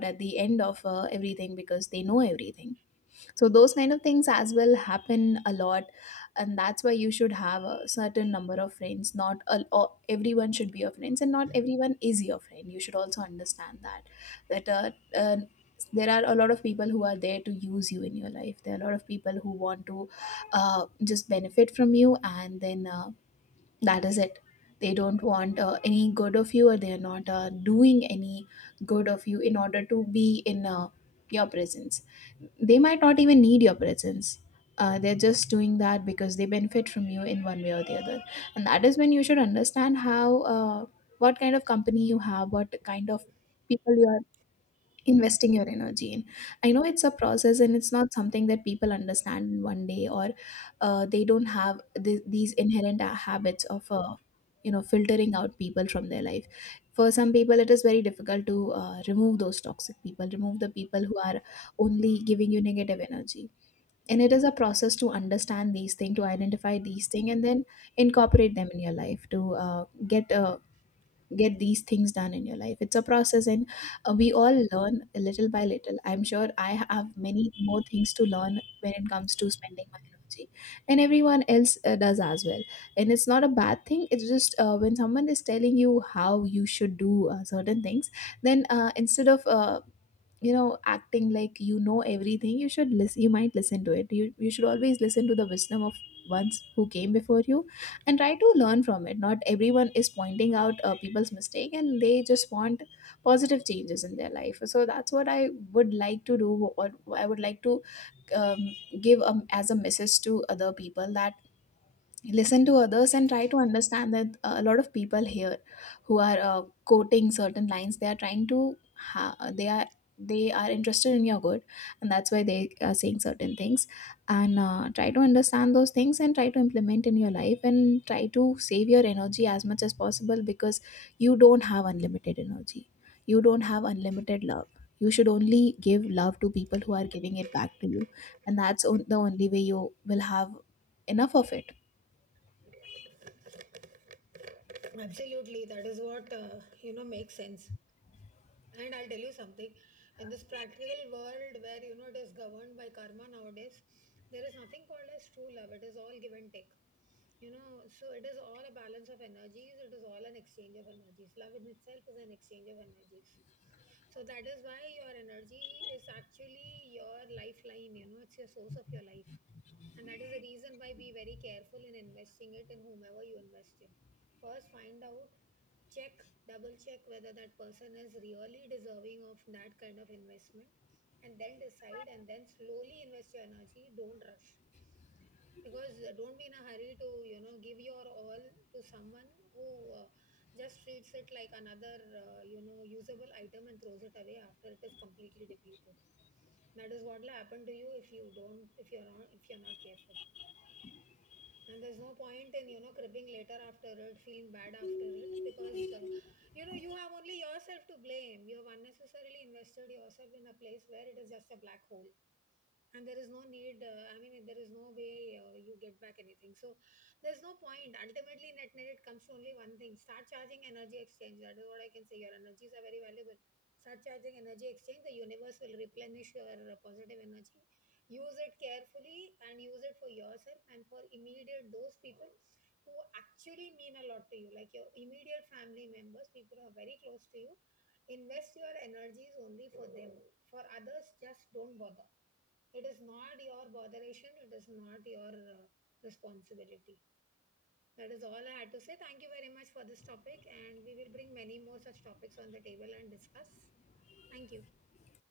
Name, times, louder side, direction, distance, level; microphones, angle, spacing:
voice 1, 0.0-2.7 3.4-15.5 15.9-23.1 23.8-24.3 24.8-30.9 31.3-34.4 34.8-40.9 41.2-43.2 43.9-44.2 45.1-54.2 54.6-63.5 64.1-70.6 71.3-79.6 80.3-89.8 90.4-111.3 112.2-119.9 120.2-132.8 133.3-134.6 135.0-138.0 138.5-140.6 141.1-141.6 142.8-143.0 165.8-165.9 204.8-206.2, left 4 dB, 35° left, 0.4 m, -26 dB
voice 2, 11.4-11.8 38.8-38.9 43.0-43.4 44.9-45.1 77.0-77.9 79.2-80.6 96.6-97.3 97.9-98.5 113.1-113.6 115.8-116.1 134.1-134.2 136.0-136.1 136.7-136.9 137.1-138.5 138.9-139.0 139.3-139.5 142.7-147.8 148.7-156.7 157.4-163.4 163.8-169.4 170.0-173.9 174.4-175.4 175.9-180.7 181.2-184.8 185.6-196.0 196.7-200.2 201.7-212.1 212.9-223.4 223.8-232.6 232.9-237.6 238.1-242.1 242.7-245.7 246.0-247.0 248.0-253.7 254.3-254.7, right 2 dB, 40° right, 7.6 m, -49 dB
head